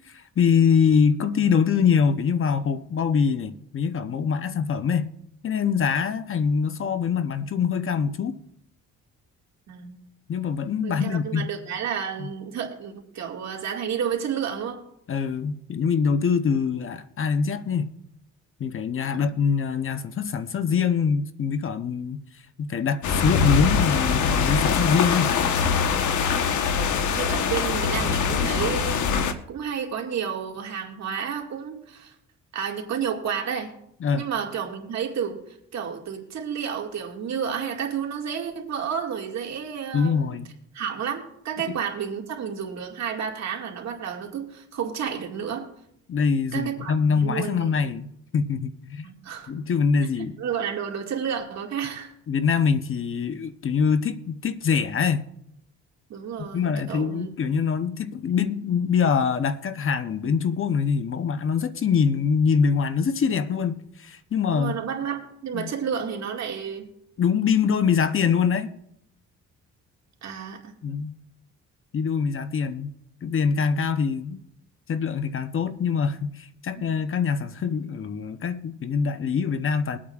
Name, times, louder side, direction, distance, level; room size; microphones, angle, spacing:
voice 1, 0.1-5.1 5.4-8.4 10.3-11.5 12.2-12.3 15.1-17.9 18.6-22.2 22.6-25.3 34.0-34.3 39.9-40.5 41.7-41.8 46.1-48.1 48.3-49.1 49.5-50.3 52.3-55.2 56.4-64.7 65.5-65.7 67.2-68.7 70.8-71.2 71.9-72.9 73.2-74.4 74.9-80.0, left 6 dB, 45° left, 0.8 m, -24 dB
voice 2, 9.7-10.0 10.8-14.8 19.1-19.3 26.3-26.6 27.1-32.1 32.5-33.7 34.1-35.4 35.7-40.4 40.7-45.7 46.5-47.8 49.0-49.5 50.2-52.1 56.1-57.3 64.5-66.9 70.2-70.7 76.8-76.9, right 7 dB, 60° right, 2.1 m, -31 dB
Rain Fading storm in a Yard, 23.0-29.3, left 6 dB, 75° left, 1.1 m, -23 dB
22.0 x 8.6 x 2.4 m
cardioid pair, 90°, 30 cm